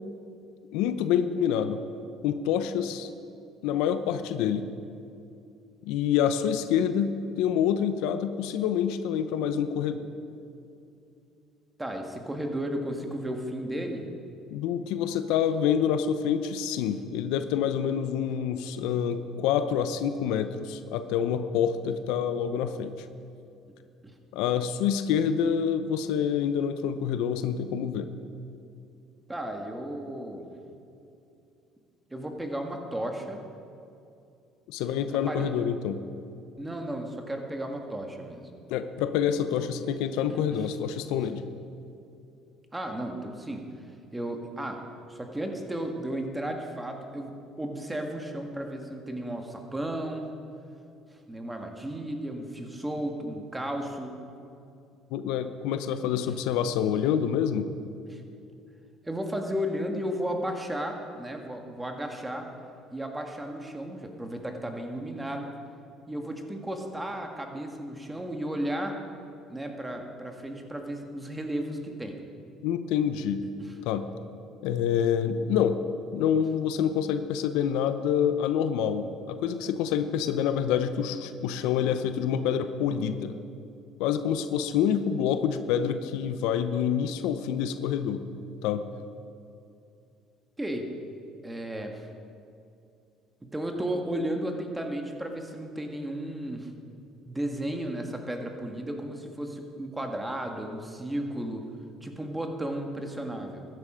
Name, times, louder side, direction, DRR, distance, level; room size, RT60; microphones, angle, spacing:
voice 1, 0.7-1.8 2.2-3.1 3.6-4.7 5.9-10.1 14.5-22.9 24.3-28.1 34.7-36.0 38.7-41.4 55.1-57.7 72.6-73.5 73.8-74.1 74.6-75.8 76.1-83.3 84.0-88.3 88.6-88.8, left 8 dB, 85° left, 10 dB, 0.7 m, -27 dB
voice 2, 11.8-14.1 29.3-30.6 32.1-33.4 35.0-35.5 36.6-38.5 40.1-40.7 42.7-43.6 44.1-44.8 45.1-50.3 51.3-54.2 58.1-58.2 59.0-62.5 62.9-65.5 66.1-69.0 69.5-72.2 73.6-73.7 90.6-90.9 91.4-92.1 93.4-96.7 97.2-101.6 102.0-103.7, right 1 dB, 10° right, 3 dB, 1.7 m, -34 dB
14.0 x 11.0 x 5.1 m, 2.6 s
supercardioid pair, 95°, 0 cm